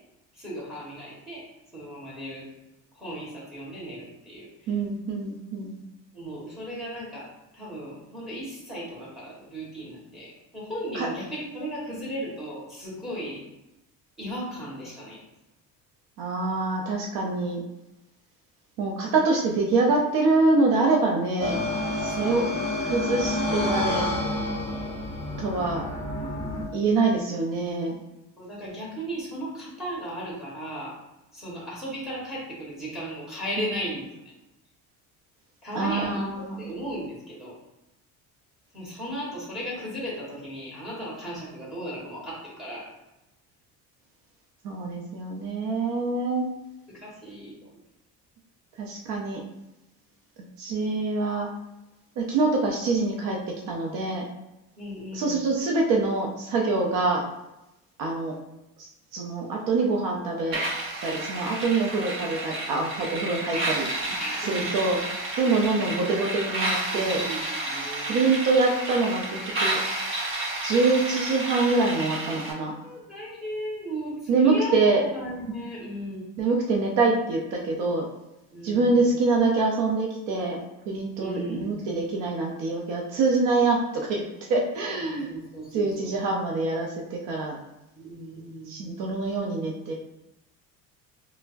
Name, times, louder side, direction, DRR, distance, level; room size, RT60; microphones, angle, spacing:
voice 1, 0.3-1.4 1.7-2.5 2.9-4.8 6.1-13.4 14.2-15.2 22.1-22.5 28.4-31.0 31.3-34.0 35.6-37.6 38.7-42.9 46.9-47.5 54.8-55.4 64.2-64.7 66.9-68.3 72.3-74.8 75.1-76.3 78.5-79.0 81.2-81.9 85.0-86.2 87.9-88.8, equal, ahead, -6 dB, 1.2 m, -36 dB
voice 2, 4.7-5.8 10.9-11.1 16.2-17.6 18.8-21.6 22.0-22.4 22.9-24.1 25.4-25.8 26.7-28.0 33.6-33.7 35.7-36.7 44.6-46.5 48.8-49.4 50.6-51.5 52.2-53.4 53.7-54.2 55.1-57.2 58.0-58.4 58.8-60.6 61.0-63.9 64.5-65.0 65.4-67.2 68.1-69.2 69.6-69.8 70.6-72.7 74.3-75.0 76.4-78.1 78.6-80.6 80.9-84.2 84.5-85.3 85.7-87.6 88.7-89.9, right 3 dB, 70° right, 0 dB, 0.6 m, -25 dB
sound 1, 21.4-26.6, left 1 dB, 20° left, 0.6 m, -29 dB
sound 2, 60.5-72.5, right 2 dB, 35° right, 0.8 m, -31 dB
4.4 x 2.1 x 2.5 m, 0.92 s
cardioid pair, 155°, 34 cm